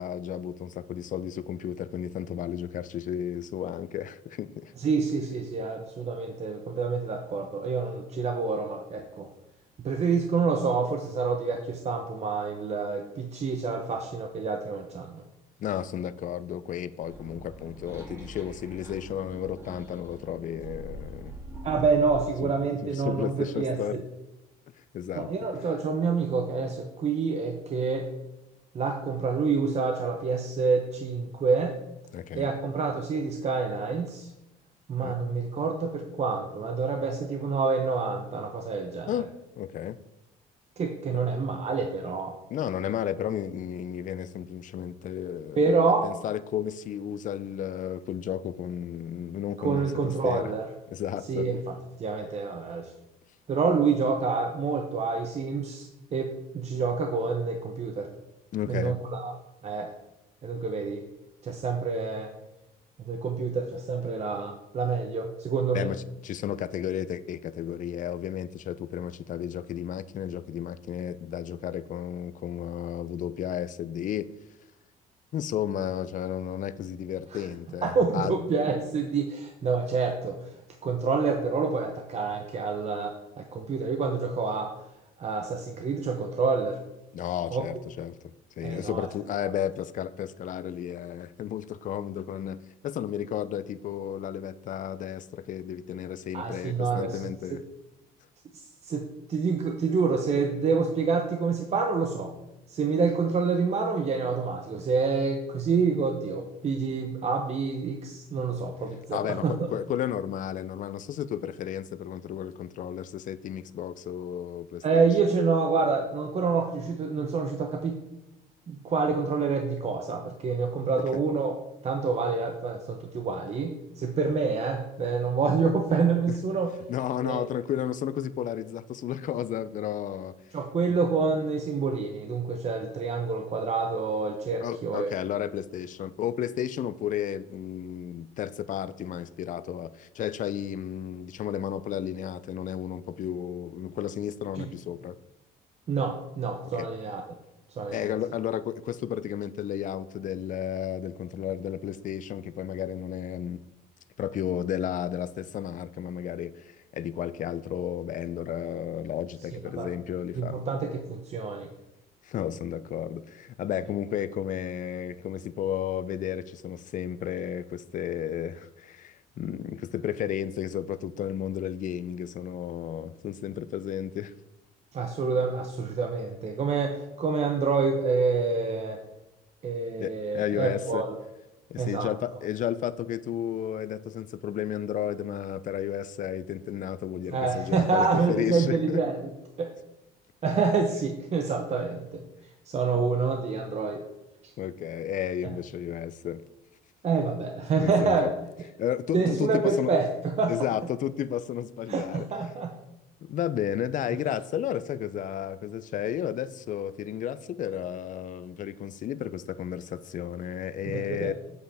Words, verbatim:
ha già avuto un sacco di soldi su computer, quindi tanto vale giocarci su anche. Quindi, Sì, sì, sì, sì, assolutamente, completamente d'accordo. Io non ci lavoro, ma ecco, preferisco, non lo so, forse sarò di vecchio stampo, ma il, il P C c'ha il fascino che gli altri non c'hanno. no, sono d'accordo. Qui poi comunque appunto ti dicevo Civilization a un euro e ottanta non lo trovi eh, Ah beh, no, su, sicuramente su no, non per PlayStation Store. P S. No, io Esatto. non so, c'è un mio amico che adesso è qui e che l'ha comprato, lui usa, c'ha la P S cinque Ok. e ha comprato City Skylines, ma non mi ricordo per quanto, ma dovrebbe essere tipo nove e novanta, una cosa del Ah, genere. ok. Che, che non è male però. No, non è male, però mi, mi- mi viene semplicemente Però da pensare come si usa il- quel gioco con, non con il con il mouse e tastiera. controller, sì, Esatto. infatti, effettivamente, vabbè. Però lui gioca molto ai Sims e ci gioca con il computer, Ok. e non con la... Eh, e dunque vedi, c'è sempre, nel computer c'è sempre la, la meglio, secondo Beh, ma ci me. ci sono categorie te- e categorie, ovviamente, cioè tu prima citavi i giochi di macchine, giochi di macchine da giocare con, con uh, W A S D, insomma, cioè, non, non è così divertente. Un Ah, doppia S D, no certo, il controller però lo puoi attaccare anche al, al computer. Io quando gioco a, a Assassin's Creed c'ho il controller. no, certo, Oh, certo, sì, eh e no, soprattutto, eh, beh, per, scal- per scalare lì è, è molto comodo, con... questo non mi ricordo, è tipo la levetta a destra che devi tenere ah sempre, sì, no, se, costantemente. se- se- ti dico- ti giuro, se devo spiegarti come si fa non lo so. Se mi dai il controller in mano mi viene in automatico, se è così dico oddio, P G A, B, X, non lo so, proprio Vabbè, ma que- que- zero. quello è normale, è normale. Non so se tu hai preferenze per quanto riguarda il controller, se sei team Xbox o Eh, io PlayStation. ce l'ho, guarda, non- ancora non, ho riuscito- non sono riuscito a capire quale controller è di cosa, perché ne ho comprato Ok. uno, tanto vale, eh, sono tutti uguali, se per me, eh, eh, non voglio offendere nessuno, No, no, eh, tranquillo, non sono così polarizzato sulla cosa, però... c'ho quello con i simbolini, dunque c'è il triangolo, il quadrato, il oh, cerchio, ok, e- allora è PlayStation. O PlayStation oppure mh, terze parti, ma ispirato a... Cioè, c'hai, mh, diciamo, le manopole allineate, non è uno un po' più... Quella a sinistra non è più sopra. no, no, Ok. sono allineate, sono Eh, allineate, allo- sì. allora que- questo è praticamente il layout del, del controller della PlayStation, che poi magari non è mh, proprio della, della stessa marca, ma magari è di qualche altro vendor, eh, Logitech Sì, per vabbè, esempio, li fa. l'importante è che funzioni. No, sono d'accordo. Vabbè, comunque come, come si può vedere ci sono sempre queste, mh, queste preferenze che soprattutto nel mondo del gaming sono, sono sempre presenti. Assoluta- assolutamente, come, come Android e, E, e e iOS. Apple, Eh sì, già il, fa- e esatto. già il fatto che tu hai detto senza problemi Android, ma per iOS hai tentennato, vuol dire che so già quale Eh, sei preferisci. intelligente. Eh, sì, esattamente. Sono uno di Android. Ok, e io invece iOS. Eh, Come sempre. vabbè. Eh, tu- tu- Nessuno tutti è possono... Esatto, perfetto. tutti possono sbagliare. Va bene, dai, grazie. Allora, sai cosa, cosa c'è? Io adesso ti ringrazio per, eh, per i consigli, per questa conversazione Grazie a e te.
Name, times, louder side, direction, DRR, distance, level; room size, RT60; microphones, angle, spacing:
voice 1, 0.0-4.7 15.6-21.3 22.4-22.5 22.8-24.0 24.9-25.3 32.1-32.5 35.0-35.2 39.1-39.3 39.6-40.0 41.1-41.2 42.5-49.9 50.2-50.5 50.9-51.5 58.5-59.0 65.7-74.3 75.3-78.4 87.1-88.2 88.6-97.6 109.1-115.1 126.3-126.4 126.9-130.3 130.9-131.0 134.6-145.1 146.7-146.9 147.9-153.6 154.2-160.6 162.2-174.3 180.0-181.0 181.7-189.0 194.6-196.4 197.8-198.3 198.8-199.9 200.5-202.3 203.2-211.3, left 10 dB, 50° left, 15 dB, 0.5 m, -33 dB
voice 2, 4.8-9.3 9.8-15.2 21.6-24.0 25.1-28.1 28.7-31.8 32.3-34.3 34.9-39.1 40.8-42.4 45.6-46.1 49.6-50.7 51.3-51.7 52.0-52.9 53.5-58.1 58.7-59.3 59.6-59.9 60.4-61.0 61.4-62.3 63.1-65.9 77.3-77.5 77.8-80.4 80.8-84.8 85.2-86.8 87.5-87.6 88.6-89.1 89.4-89.5 96.3-97.2 97.5-97.6 98.5-102.3 102.7-109.5 114.8-118.0 118.7-121.5 121.8-126.7 127.2-127.5 130.5-135.1 144.6-144.7 145.9-147.2 147.8-148.1 159.5-159.9 160.4-161.7 174.9-179.0 179.6-181.2 181.8-182.1 187.3-189.3 189.6-189.7 190.4-192.2 192.7-194.0 194.4-194.5 195.4-195.5 197.0-198.3 199.1-200.5 201.9-202.7 210.9-211.3, right 4 dB, 40° right, 4 dB, 0.8 m, -27 dB
sound 1, 17.0-22.2, right 1 dB, 15° right, 1.8 m, -43 dB
8.0 x 7.5 x 3.4 m, 0.93 s
cardioid pair, 110°, 17 cm